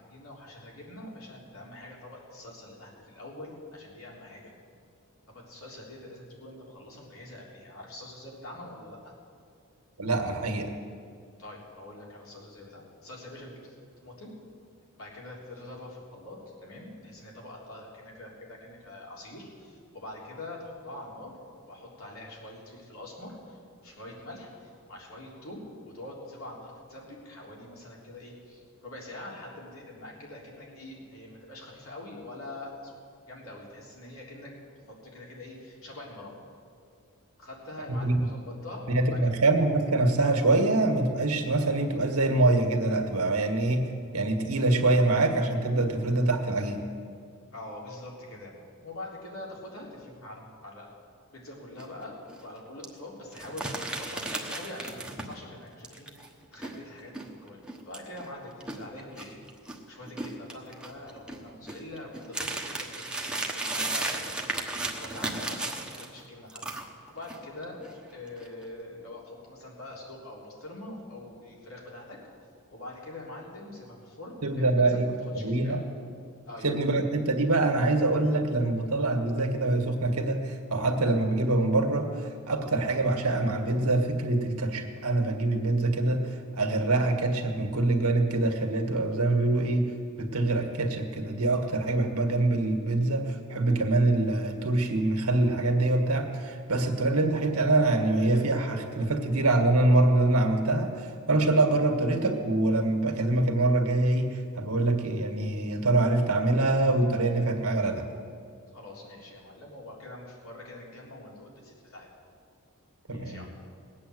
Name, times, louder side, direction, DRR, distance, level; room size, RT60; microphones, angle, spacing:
voice 1, 0.0-4.5 5.3-9.1 11.4-14.3 15.0-21.3 21.7-32.9 33.3-34.5 34.9-36.3 37.4-38.8 39.1-39.4 47.5-50.9 51.3-56.1 56.5-59.4 59.9-66.6 67.1-72.2 72.7-75.8 76.5-76.7 108.7-112.1 113.1-113.5, left 1 dB, 65° left, -3 dB, 3.7 m, -44 dB
voice 2, 10.0-10.7 38.0-38.3 38.9-43.9 44.1-46.8 74.4-75.1 75.4-75.8 76.6-82.1 82.5-89.9 90.2-108.1 113.1-113.4, right 2 dB, 80° right, 4 dB, 1.8 m, -25 dB
sound 1, 51.8-52.0 52.3-52.4 52.8-52.9 53.3-55.5 55.8-59.8 60.0-66.2 66.5-67.4 67.6-67.9 68.4-68.6, right 2 dB, 5° right, 1.1 m, -35 dB
19.5 x 8.6 x 8.0 m, 2.3 s
head